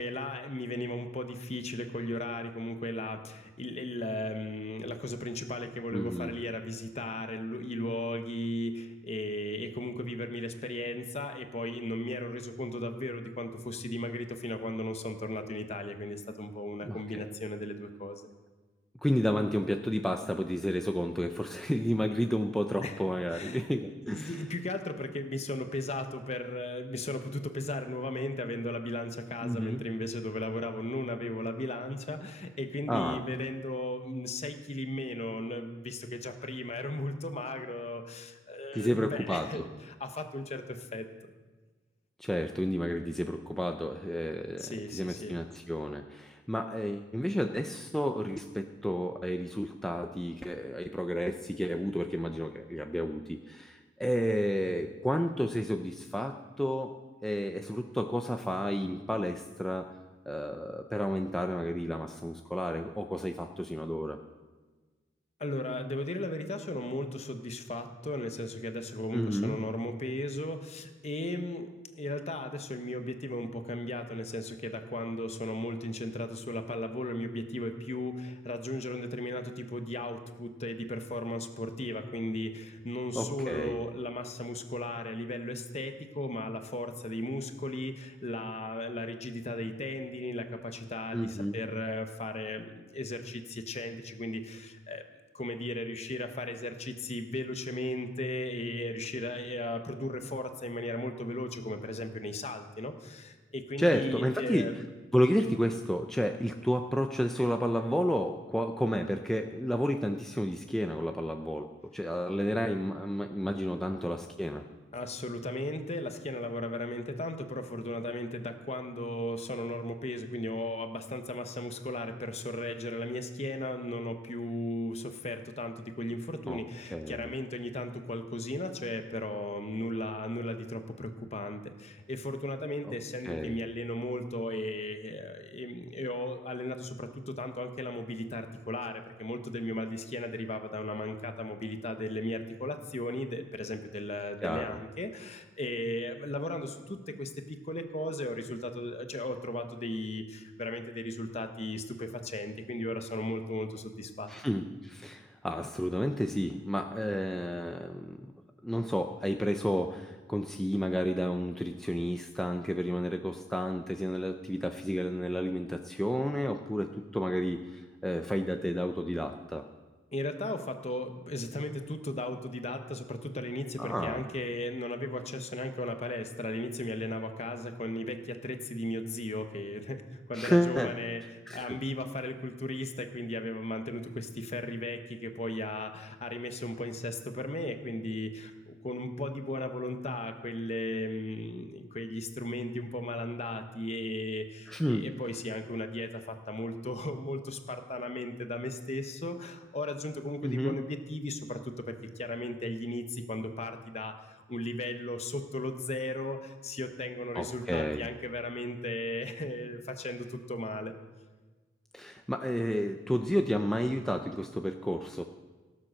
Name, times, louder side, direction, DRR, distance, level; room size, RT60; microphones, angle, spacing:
voice 1, 0.0-18.2 22.8-23.0 23.3-23.6 24.1-41.3 44.6-45.4 65.4-71.7 71.9-95.0 95.3-104.7 114.9-154.3 170.1-210.9, left 1 dB, 35° left, 8 dB, 1.0 m, -36 dB
voice 2, 5.9-6.3 16.8-17.2 19.0-24.4 29.4-29.8 32.9-33.2 38.7-39.6 42.2-56.9 57.2-59.9 60.3-64.2 69.1-69.6 83.2-83.8 91.1-91.6 103.8-104.7 105.1-111.7 111.9-114.6 126.5-126.6 126.9-127.3 132.8-132.9 133.2-133.5 144.4-144.8 154.3-158.3 158.6-169.7 173.8-174.2 180.3-180.9 181.5-181.8 194.7-195.0 200.4-200.7 207.3-208.1 211.9-215.2, equal, ahead, 4 dB, 0.5 m, -31 dB
17.0 x 7.5 x 6.4 m, 1.3 s
head